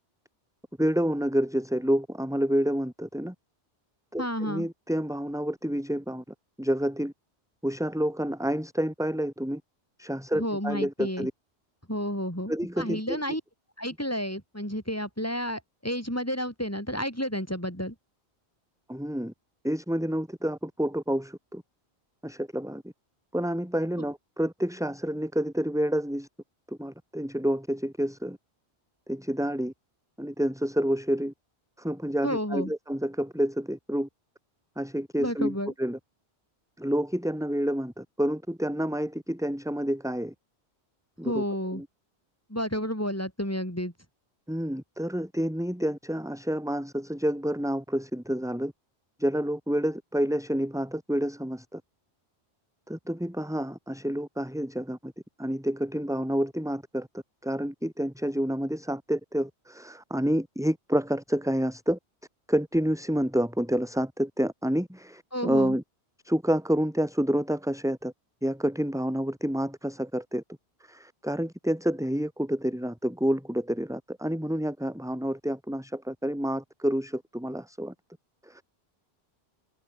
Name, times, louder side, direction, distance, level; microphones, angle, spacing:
voice 1, 0.8-3.3 4.1-6.2 6.6-7.1 7.6-9.6 10.0-11.3 12.5-13.2 18.9-19.3 19.6-21.6 22.2-22.8 23.3-26.3 26.7-28.4 29.1-29.7 30.2-31.3 31.8-34.1 34.8-36.0 36.8-40.3 41.2-41.4 41.7-41.9 44.5-48.7 49.2-51.8 52.9-55.1 55.4-57.1 57.4-62.0 62.5-65.8 66.2-68.1 68.4-70.4 70.8-77.9 78.4-78.6, equal, 5° right, 3.7 m, -28 dB
voice 2, 4.2-4.7 10.3-11.3 11.9-13.4 13.8-18.0 24.0-24.1 32.2-32.7 35.2-35.7 41.2-41.8 42.5-43.9 65.3-65.8, equal, 15° left, 7.0 m, -31 dB
omnidirectional pair, 1.1 m